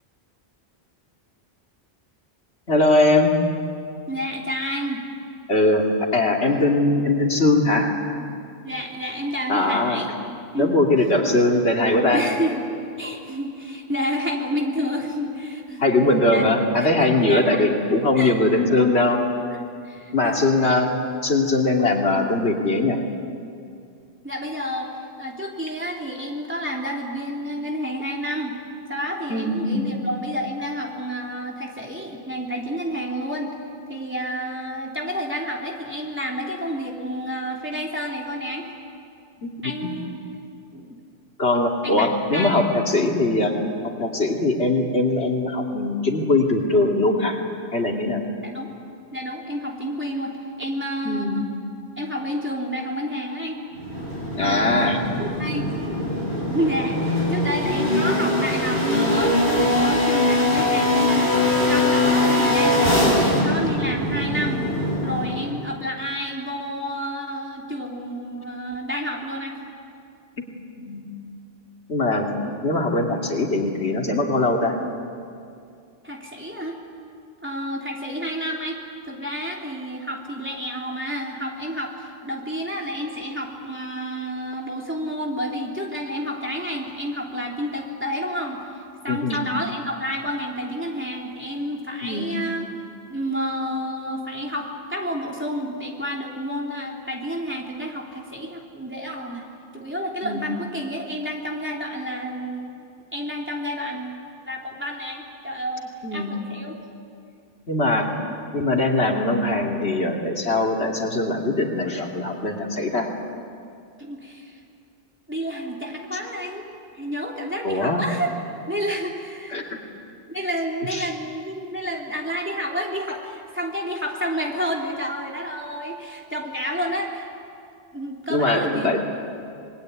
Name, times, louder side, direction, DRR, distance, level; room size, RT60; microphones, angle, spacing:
voice 1, 2.7-3.3 5.5-5.9 6.1-7.9 9.5-10.0 10.5-12.2 15.8-19.2 20.1-20.9 21.2-23.0 29.3-29.9 39.4-39.7 41.4-43.5 44.0-47.4 47.7-48.2 51.0-51.5 54.4-55.0 63.2-63.3 70.8-71.0 71.9-72.3 72.6-74.7 89.1-89.4 92.0-92.4 100.2-100.4 106.0-106.3 107.7-108.1 108.5-113.1 117.6-118.0 119.5-119.6 120.9-121.1 128.3-129.0, left 2 dB, 90° left, 1 dB, 3.0 m, -21 dB
voice 2, 4.1-5.1 6.5-6.6 8.6-10.1 10.5-10.8 12.1-12.6 13.0-15.9 16.3-16.4 16.8-16.9 17.2-17.6 18.1-18.3 19.5-19.6 19.8-20.4 24.2-24.9 25.2-28.6 28.9-33.5 33.9-38.7 39.6-40.1 40.7-41.0 41.8-42.6 48.4-48.7 49.1-50.3 50.6-51.5 52.0-53.6 54.4-55.7 56.5-64.6 65.0-69.6 76.0-76.8 77.4-78.8 79.0-88.8 89.0-92.7 93.1-99.5 99.7-102.7 103.1-104.2 104.5-106.7 114.0-114.6 115.3-116.7 116.9-118.3 118.7-119.6 120.3-127.3 127.9-128.9, equal, 10° right, -1 dB, 3.3 m, -29 dB
sound 1, 53.8-65.6, left 1 dB, 55° left, 8.4 m, -22 dB
26.0 x 21.0 x 9.4 m, 2.4 s
omnidirectional pair, 1.1 m